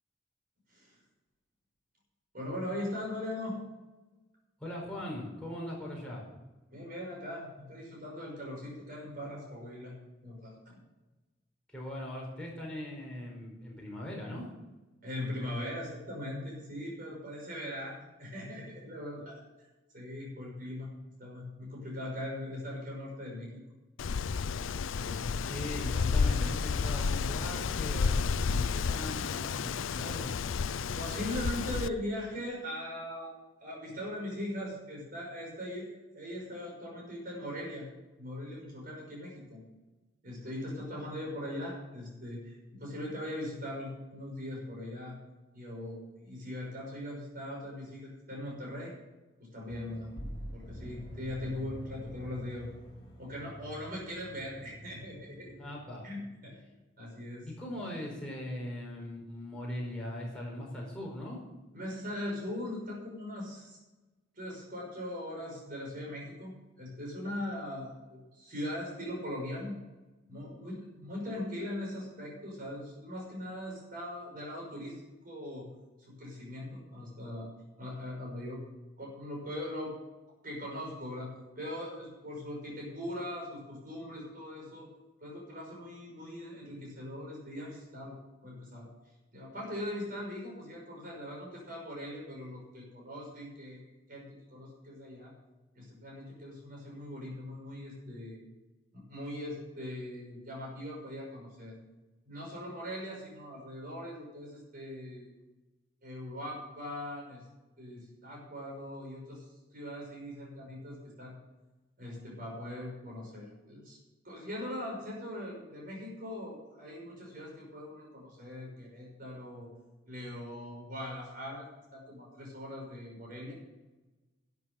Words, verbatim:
Bueno, bueno, ahí estás, Mariano. Hola Juan, ¿cómo andás por allá? Bien, bien, acá, acá disfrutando del calorcito acá en Parras, Coahuila. Me falta. Qué bueno, ahora ustedes están en, en primavera, ¿no? En primavera, exactamente, sí, pero parece verano, la verdad. Sí, por el clima. Está muy, muy complicado acá en, en esta región norte de México. Sí, exactamente, han empezado a hacer viaje o empiezan ya a visitarlo. Posiblemente de viaje a, a visitar a una de mis hijas, que está, está, ella ella está actualmente ahorita en Morelia, Morelia, Michoacán, aquí en México. Este, ahorita está trabajando ella por allá, este, y posiblemente vaya a visitarla unos días por allá, y, o, y si alcanzo a ir a visitar a otra de mis hijas que está en Monterrey, pues también, ¿verdad? Porque sí, sí, ya tengo un rato que no las veo, o que no, o no me quieren ver. Apa. Así ¿Y es. cómo es eh, Morelia? Es al- más al sur, ¿no? Me sale al sur, está como unas tres, cuatro horas de la Ciudad de México. Este es una ciudad de estilo colonial, mu- muy, muy tranquila en ese aspecto. O sea, es- más que nada está del lado turístico su crecimiento hasta a, a- a mayor co- lo, pe- lo que conozco, ¿verdad? Pero es por su arquitectura, sus costumbres, todo eso, pues lo que lo hace muy, muy enriquecedor este, ir a visitarlo, puede empezar. Y aparte yo de visitar a mi hija, pues ya conocer, la verdad nunca he estado en Morelia, pero lo que conozco y que gente que conozco que es de allá, este, me han dicho que es una ciudad muy bonita, muy, muy, este, muy, este, llamativa para ir a conocer. No solo Morelia, sino alrededores, lo que es, este, eh, Uruapan, este, Zitácuaro y otras ciudades ahí cercanitas que están, este, para poder conocer. Es- pues, yendo al centro de, de México, hay muchas ciudades que puede uno conocer, Querétaro, León, Guadalajara, que está como a tres horas de Morelia.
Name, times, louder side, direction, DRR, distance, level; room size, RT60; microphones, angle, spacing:
voice 1, 2.3-3.6 6.7-9.9 10.2-10.8 15.0-19.4 19.9-20.9 21.2-23.5 25.0-25.3 31.0-33.3 33.6-37.9 38.2-39.6 40.2-45.2 45.5-48.9 49.4-50.1 50.5-52.7 53.2-55.5 56.0-56.5 57.0-57.5 61.7-63.8 64.3-69.8 70.3-75.7 76.0-77.5 77.8-78.6 79.0-80.0 80.4-84.9 85.2-88.9 89.3-93.8 94.1-95.3 95.8-98.4 98.9-101.8 102.3-105.3 106.0-107.4 107.8-111.4 112.0-114.0 114.2-119.7 120.1-121.7 121.9-123.5, left 1 dB, 45° right, -2 dB, 6.2 m, -40 dB
voice 2, 4.6-6.3 11.7-14.5 25.4-30.3 55.6-56.1 57.5-61.4, left 1 dB, 5° left, -4 dB, 4.7 m, -40 dB
Wind, 24.0-31.9, left 5 dB, 85° left, 0.5 m, -31 dB
sound 1, 49.7-55.9, equal, 25° left, 3.8 m, -46 dB
12.5 x 9.2 x 7.2 m, 1.1 s
head